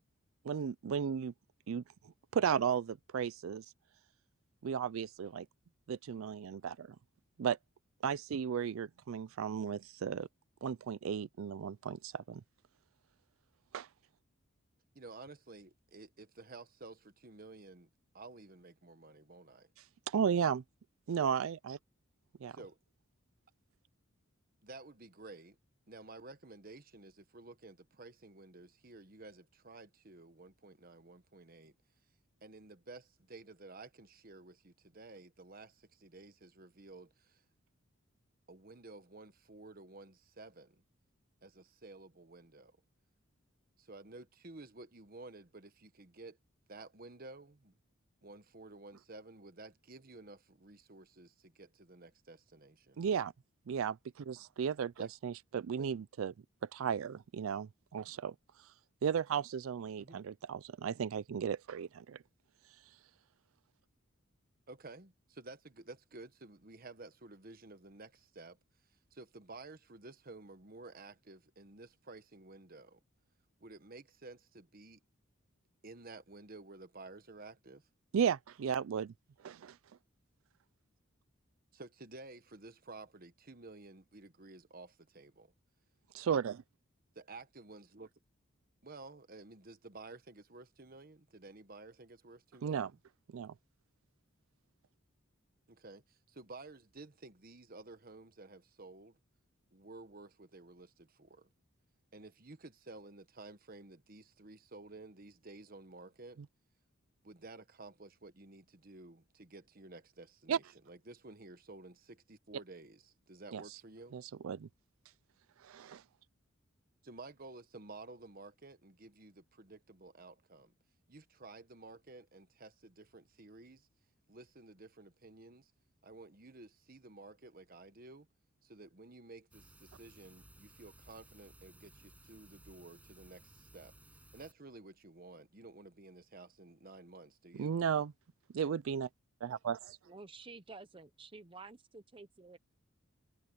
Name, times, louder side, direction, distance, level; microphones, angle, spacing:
voice 1, 0.4-1.3 1.7-3.7 4.6-5.5 5.9-7.0 7.4-7.6 8.0-10.3 10.6-12.4 13.7-13.9 20.1-20.6 21.1-21.8 22.4-22.6 53.0-53.3 53.7-54.9 55.2-56.3 56.7-58.7 59.0-62.2 78.1-79.1 79.4-79.8 86.1-86.6 92.6-92.9 93.3-93.5 110.5-110.6 113.5-113.6 114.1-114.7 115.6-116.0 137.6-138.1 138.5-139.1 139.4-140.0, right 7 dB, 80° right, 0.4 m, -35 dB
voice 2, 14.9-17.9 18.1-19.7 22.5-22.8 24.6-25.6 25.9-31.7 32.4-37.4 38.5-40.8 41.4-42.8 43.8-46.4 46.7-47.8 48.2-53.0 55.0-55.1 55.8-55.9 60.0-60.2 64.7-68.6 69.1-73.0 73.6-75.0 75.8-77.8 81.7-85.5 87.1-88.1 88.8-93.0 95.7-99.2 99.7-101.5 102.1-106.4 107.2-114.2 117.0-120.7 121.1-123.9 124.3-125.7 126.0-128.3 128.6-133.9 134.3-137.8, right 2 dB, 45° right, 1.2 m, -53 dB
sound 1, 129.5-134.5, right 1 dB, 5° right, 6.3 m, -60 dB
voice 3, 140.1-142.6, right 3 dB, 25° right, 0.6 m, -51 dB
head